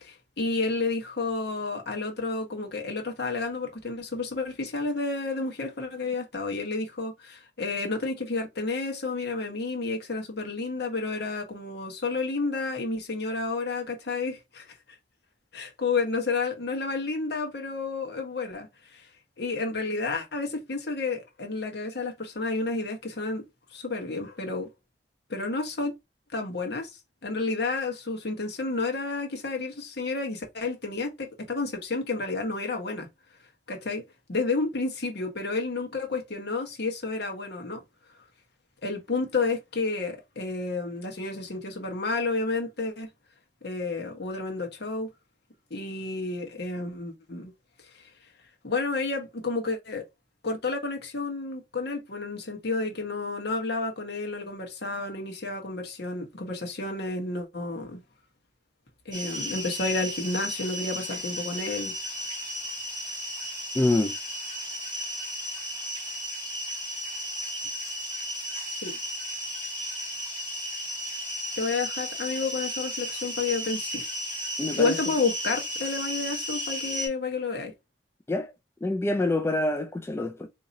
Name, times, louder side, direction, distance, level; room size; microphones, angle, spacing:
voice 1, 0.0-14.7 15.5-19.0 19.4-23.4 23.7-24.7 25.3-25.9 26.3-26.9 27.2-33.1 33.7-34.0 34.3-37.8 38.8-43.1 43.6-45.1 45.7-47.5 48.6-50.0 50.4-58.0 59.0-61.9 68.7-69.0 71.6-74.0 74.8-77.7, left 3 dB, 65° left, 1.1 m, -30 dB
sound 1, 59.1-77.1, equal, 25° right, 2.0 m, -34 dB
voice 2, 63.7-64.2 74.6-75.0 78.3-78.5 78.8-80.5, left 2 dB, 15° left, 0.3 m, -26 dB
4.1 x 2.8 x 2.6 m
head